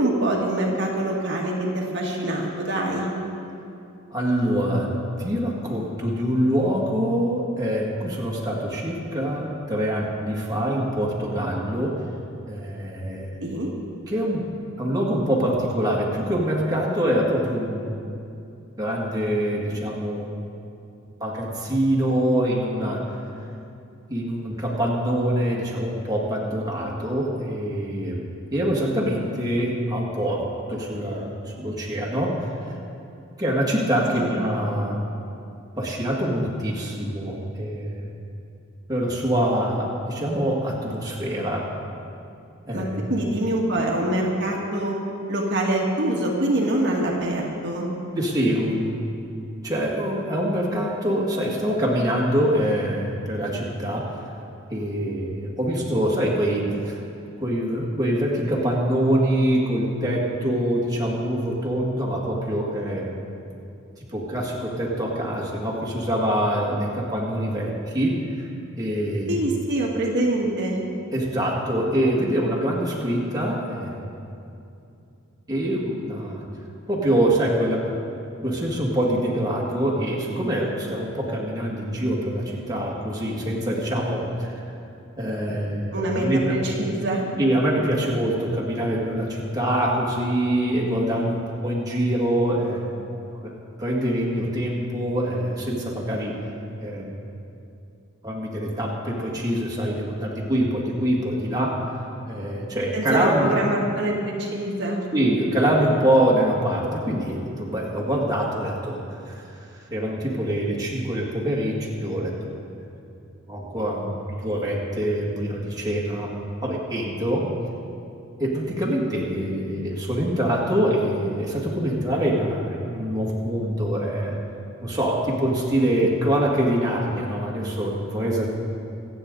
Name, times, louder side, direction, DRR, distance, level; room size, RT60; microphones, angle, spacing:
voice 1, 0.0-3.1 13.4-13.7 34.1-34.3 42.7-45.0 45.3-47.9 69.3-70.8 85.9-87.2 102.9-105.0, right 1 dB, 55° right, -2 dB, 1.8 m, -25 dB
voice 2, 4.1-4.9 5.2-12.0 12.5-13.4 14.1-14.4 14.8-17.9 18.8-20.3 21.2-23.1 24.1-28.2 28.5-30.4 30.7-32.8 33.4-35.0 35.8-38.0 38.9-41.7 42.7-43.0 48.1-49.1 49.6-54.3 54.7-57.0 57.4-63.1 64.1-68.5 68.8-69.3 71.1-74.0 75.5-76.4 76.9-77.9 78.4-84.6 85.2-86.6 87.4-92.9 93.3-93.5 93.8-96.3 96.8-97.1 98.2-103.6 105.1-109.0 109.2-109.5 109.9-112.6 113.5-116.3 116.6-117.5 118.4-124.4 124.8-128.5, right 1 dB, 15° right, -4 dB, 2.1 m, -24 dB
25.5 x 9.0 x 3.9 m, 2.6 s
head